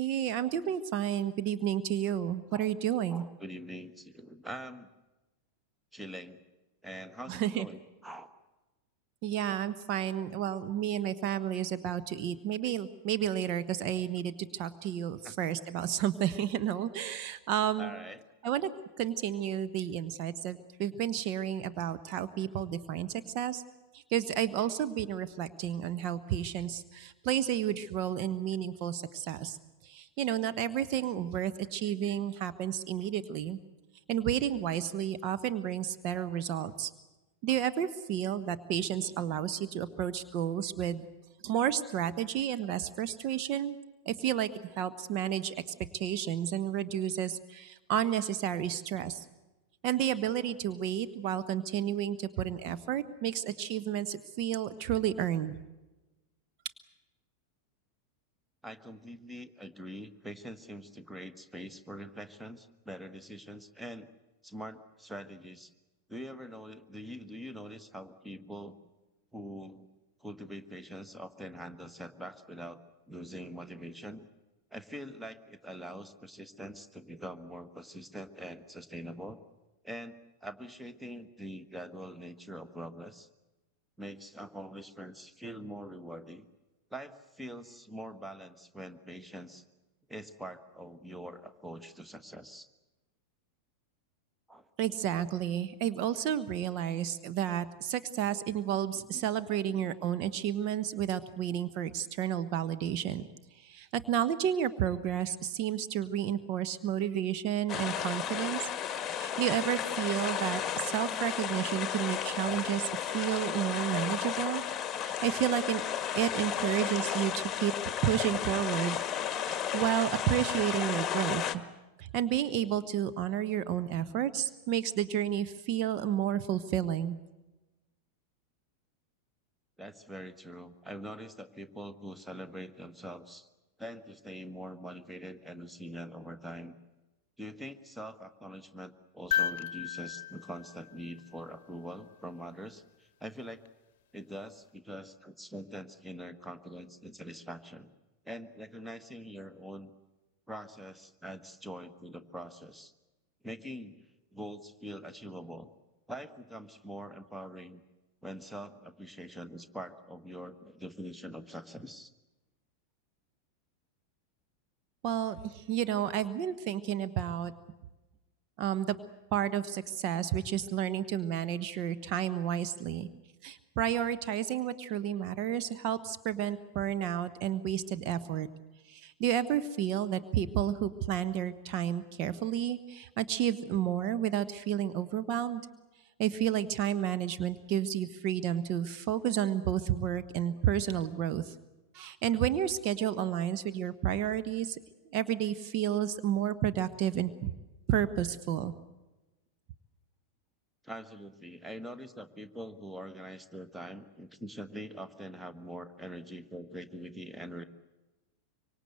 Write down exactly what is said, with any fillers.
Hey, I'm doing fine. Good evening to you. What are you doing? Good evening to you. I'm chilling. And how's it going? Yeah, I'm fine. Well, me and my family is about to eat. Maybe maybe later because I needed to talk to you first about something, you know. All Um right. I want to continue the insights that we've been sharing about how people define success because I've also been reflecting on how patience plays a huge role in meaningful success. You know, not everything worth achieving happens immediately, and waiting wisely often brings better results. Do you ever feel that patience allows you to approach goals with more strategy and less frustration? I feel like it helps manage expectations and reduces unnecessary stress. And the ability to wait while continuing to put in effort makes achievements feel truly earned. I completely agree. Patience seems to create space for reflections, better decisions, and smart strategies. Do you ever know, do you, do you notice how people who cultivate patience often handle setbacks without losing motivation? I feel like it allows persistence to become more consistent and sustainable. And appreciating the gradual nature of progress makes accomplishments feel more rewarding. Life feels more balanced when patience is part of your approach to success. Exactly. I've also realized that success involves celebrating your own achievements without waiting for external validation. Acknowledging your progress seems to reinforce motivation and confidence. Do you ever feel that self recognition can make challenges feel more manageable? I feel like it it encourages you to keep pushing forward while appreciating your growth. And being able to honor your own efforts makes the journey feel more fulfilling. That's very true. I've noticed that people who celebrate themselves tend to stay more motivated and resilient over time. Do you think self-acknowledgement also reduces the constant need for approval from others? I feel like it does because it strengthens inner confidence and satisfaction. And recognizing your own process adds joy to the process, making goals feel achievable. Life becomes more empowering when self-appreciation is part of your definition of success. Well, you know, I've been thinking about um, the part of success, which is learning to manage your time wisely. Prioritizing what truly matters helps prevent burnout and wasted effort. Do you ever feel that people who plan their time carefully achieve more without feeling overwhelmed? I feel like time management gives you freedom to focus on both work and personal growth. And when your schedule aligns with your priorities, every day feels more productive and purposeful. Absolutely. I noticed that people who organize their time efficiently often have more energy for creativity and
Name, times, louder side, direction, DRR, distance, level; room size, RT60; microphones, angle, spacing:
voice 1, 0.0-3.2 7.3-7.7 9.2-17.9 18.4-18.7 19.0-23.6 23.9-29.6 29.8-33.6 34.1-36.9 37.4-41.1 41.4-43.8 44.1-45.5 45.9-49.2 49.8-55.6 94.8-103.2 103.6-108.7 109.0-114.6 115.0-115.8 116.1-117.7 118.0-119.0 119.4-121.6 122.0-127.2 165.0-167.5 168.6-169.0 169.3-173.1 173.4-178.5 178.9-185.6 186.2-191.5 191.9-194.8 195.1-197.5 197.9-198.7, right 10 dB, 45° right, 11 dB, 1.0 m, -31 dB
voice 2, 3.1-4.9 5.9-6.4 6.8-8.3 15.2-15.5 17.8-18.2 58.6-64.1 64.4-65.7 66.1-68.7 69.3-69.9 70.2-74.3 74.7-79.4 79.8-83.3 84.0-86.5 86.9-89.6 90.1-92.7 94.5-94.7 98.9-99.2 129.8-133.5 133.8-136.7 137.4-143.6 144.1-147.9 148.2-149.9 150.5-152.9 153.4-154.0 154.3-155.7 156.1-157.8 158.2-162.1 200.8-207.6, equal, 5° right, 11 dB, 1.4 m, -44 dB
sound 1, 107.7-121.5, left 9 dB, 25° left, 1.5 m, -33 dB
sound 2, 139.3-141.6 143.6-143.7, left 10 dB, 50° left, 0.9 m, -34 dB
25.5 x 24.5 x 8.0 m, 1.1 s
figure-of-eight pair, 90°, 0 cm